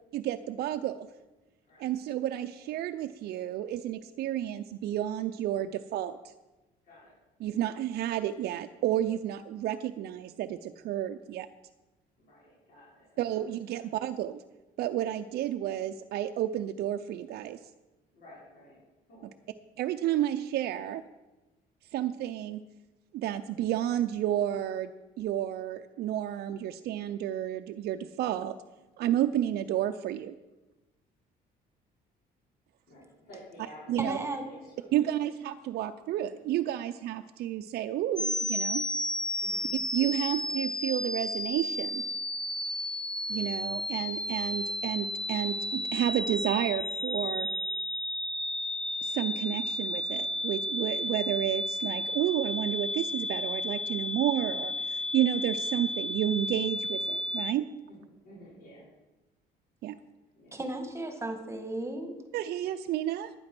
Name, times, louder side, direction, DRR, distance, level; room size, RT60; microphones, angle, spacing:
voice 1, 0.1-1.1 1.8-6.3 7.4-11.5 13.2-14.4 14.8-17.6 19.8-21.0 21.9-22.6 23.1-24.9 25.2-28.6 29.0-30.3 33.9-34.2 34.9-38.8 39.9-42.0 43.3-47.5 49.0-57.7 59.8-60.0 62.3-63.3, right 12 dB, 70° right, 7 dB, 0.6 m, -31 dB
voice 2, 12.2-13.0 13.3-13.4 18.1-18.8 19.1-19.3 32.9-34.9 39.4-39.7 57.9-58.0 58.2-58.8 60.3-60.6, equal, 60° left, -7 dB, 5.5 m, -52 dB
voice 3, 34.0-34.5 60.5-62.2, right 2 dB, 15° right, 6 dB, 1.7 m, -35 dB
sound 1, 38.2-57.5, left 1 dB, 5° left, 0.4 m, -33 dB
11.5 x 9.3 x 6.1 m, 1.1 s
cardioid pair, 110°, 17 cm